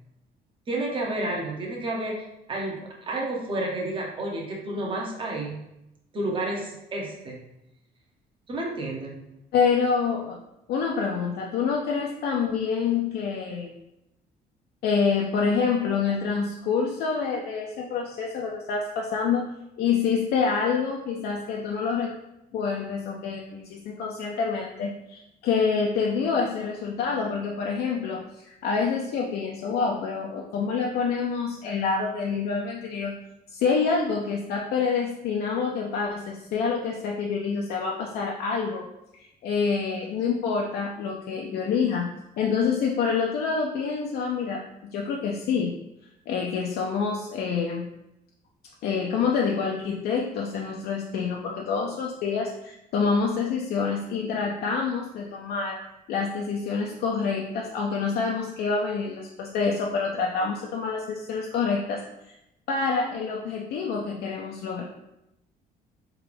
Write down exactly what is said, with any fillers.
Tiene que haber algo, tiene que haber algo, algo fuera que diga, oye, que tú no vas ahí, tu lugar es este. ¿Tú me entiendes? Pero una pregunta, ¿tú no crees también que, eh, por ejemplo, en el transcurso de, de ese proceso que tú estás pasando, hiciste algo quizás que tú no lo recuerdes o que lo hiciste conscientemente, que te dio ese resultado? Porque, por ejemplo, a veces yo pienso, wow, pero ¿cómo le ponemos el lado del libre albedrío? Si hay algo que está predestinado a que pase, sea lo que sea que yo elija, o sea, va a pasar algo, eh, no importa lo que yo elija. Entonces, si por el otro lado pienso, ah, mira, yo creo que sí, eh, que somos, eh, eh, ¿cómo te digo?, arquitectos de nuestro destino, porque todos los días tomamos decisiones y tratamos de tomar las decisiones correctas, aunque no sabemos qué va a venir después de eso, pero tratamos de tomar las decisiones correctas para el objetivo que queremos lograr.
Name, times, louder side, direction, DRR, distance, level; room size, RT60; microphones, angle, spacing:
voice 1, 0.7-2.1 2.5-2.8 3.1-5.6 6.1-7.4 8.5-9.3, right 2 dB, 30° right, -2 dB, 0.8 m, -30 dB
voice 2, 9.5-10.4 10.7-13.7 14.8-19.5 19.8-22.1 22.5-33.2 33.5-38.9 39.2-44.6 44.9-45.7 46.3-47.9 48.8-55.8 56.1-62.0 62.7-64.8, left 5 dB, 65° left, -1 dB, 0.4 m, -27 dB
3.4 x 2.4 x 3.4 m, 0.87 s
cardioid pair, 110°, 17 cm